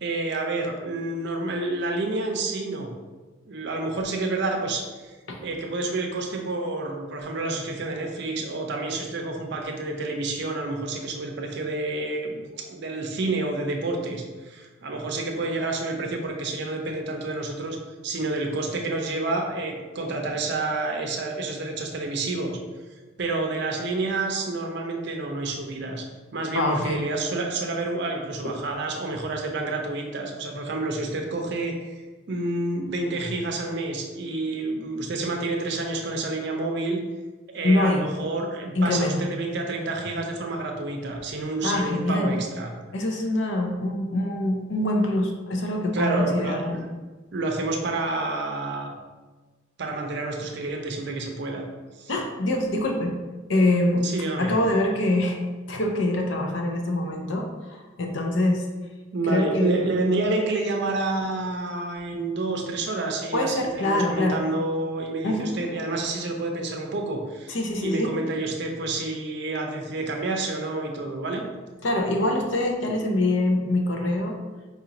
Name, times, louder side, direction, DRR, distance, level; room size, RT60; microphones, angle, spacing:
voice 1, 0.0-2.9 3.5-17.8 18.0-22.6 23.2-26.1 26.3-32.0 32.3-37.0 37.5-42.7 45.9-46.9 47.3-48.9 49.8-51.6 51.9-52.1 54.0-54.5 59.1-71.4, right 2 dB, 55° right, 2 dB, 0.5 m, -29 dB
voice 2, 26.5-27.0 37.6-38.1 38.8-39.2 41.6-42.3 42.9-46.8 52.1-53.1 53.5-54.1 54.4-55.4 55.7-58.6 59.2-59.8 63.3-64.4 65.2-65.5 67.5-68.1 71.8-74.4, left 1 dB, 60° left, 2 dB, 0.5 m, -24 dB
4.9 x 2.5 x 2.9 m, 1.3 s
head